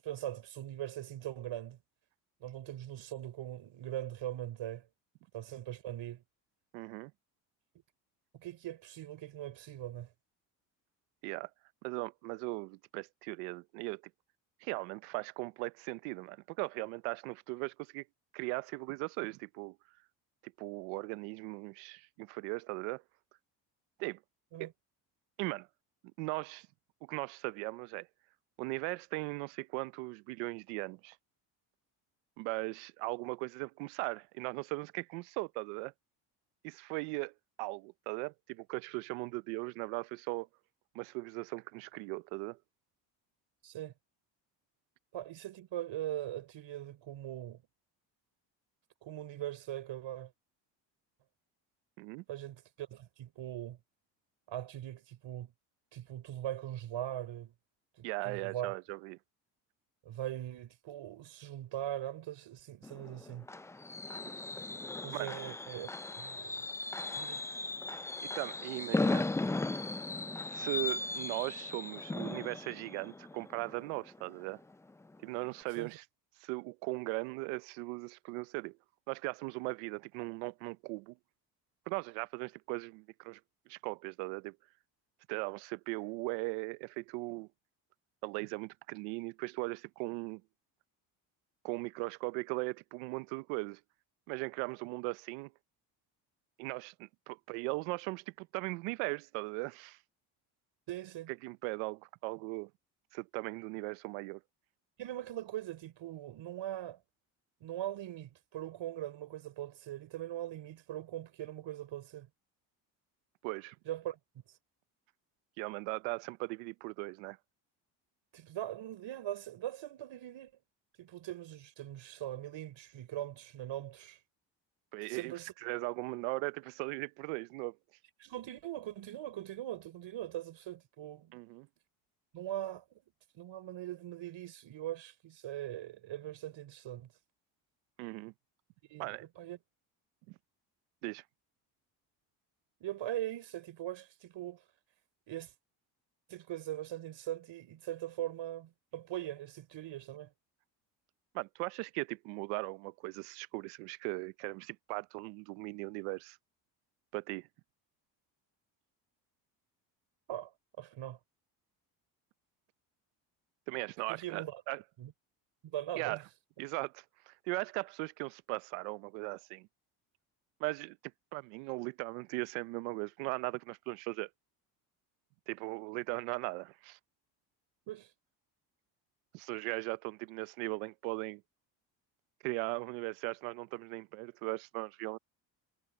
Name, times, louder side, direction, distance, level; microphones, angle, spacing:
voice 1, 0.0-1.8 2.4-4.9 5.3-6.2 8.3-10.1 24.5-24.7 43.6-43.9 45.1-47.6 49.0-50.3 52.3-53.8 54.5-55.5 55.9-57.5 58.0-58.7 60.0-63.5 65.0-65.9 66.2-66.7 67.2-67.4 75.8-76.0 100.9-101.3 105.0-107.0 107.6-112.3 113.9-114.2 118.3-120.5 121.0-124.2 125.1-125.5 128.2-131.4 132.3-133.0 133.3-137.1 138.9-139.6 142.8-144.6 145.3-145.5 146.3-150.3 160.3-160.5 160.8-161.2 164.1-164.6 165.0-165.1 165.6-166.2 177.9-178.1, right 13 dB, 65° right, 5.5 m, -41 dB
voice 2, 6.7-7.1 11.2-11.5 11.8-14.0 14.6-18.0 18.3-19.8 20.4-23.0 24.0-24.2 24.6-24.7 25.4-25.7 26.2-26.7 27.0-28.1 28.6-31.2 32.4-35.9 36.6-40.5 40.9-42.6 52.0-52.2 58.0-59.2 65.1-65.3 68.2-69.3 70.5-74.6 75.2-76.0 76.4-78.8 79.1-81.1 81.9-83.4 83.7-84.6 85.3-87.5 88.2-90.4 91.6-93.8 94.3-95.5 96.6-100.0 101.4-102.7 103.1-104.4 113.4-113.8 115.6-117.4 124.9-125.3 125.6-127.8 131.3-131.7 138.0-138.3 139.0-139.2 140.3-140.4 141.0-141.2 151.3-156.4 157.1-157.5 163.7-164.8 165.9-166.2 166.6-169.7 170.6-171.0 171.3-174.3 175.5-177.0 179.3-181.4 182.4-185.2, right 25 dB, 90° right, 0.8 m, -38 dB
Fireworks, 62.8-74.5 74.9-75.2 75.4-75.5, left 2 dB, 5° left, 0.3 m, -37 dB
supercardioid pair, 70°, 49 cm